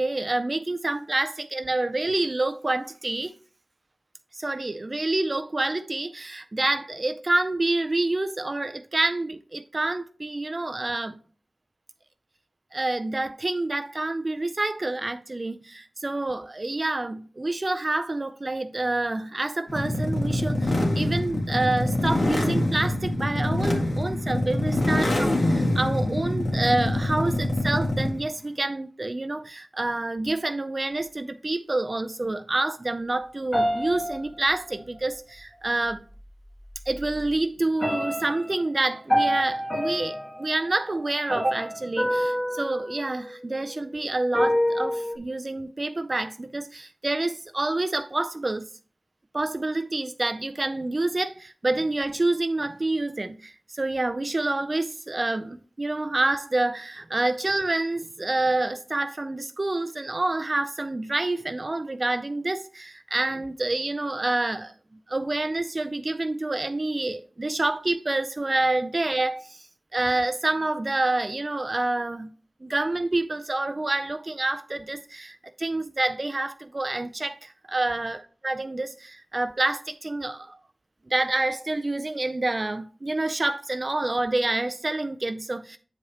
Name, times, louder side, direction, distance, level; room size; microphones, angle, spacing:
voice 1, 0.0-3.3 4.3-11.2 12.7-36.0 36.9-48.7 49.3-64.7 65.1-69.7 69.9-72.3 72.6-80.6 81.1-85.8, right 2 dB, 40° right, 0.4 m, -27 dB
sound 1, 19.7-28.2, left 1 dB, 55° left, 1.7 m, -25 dB
sound 2, 33.5-35.0 36.1-36.2 36.7-37.3 37.8-43.7 44.3-45.1, equal, 25° left, 1.5 m, -28 dB
8.4 x 4.8 x 2.8 m
wide cardioid pair, 65°, 0 cm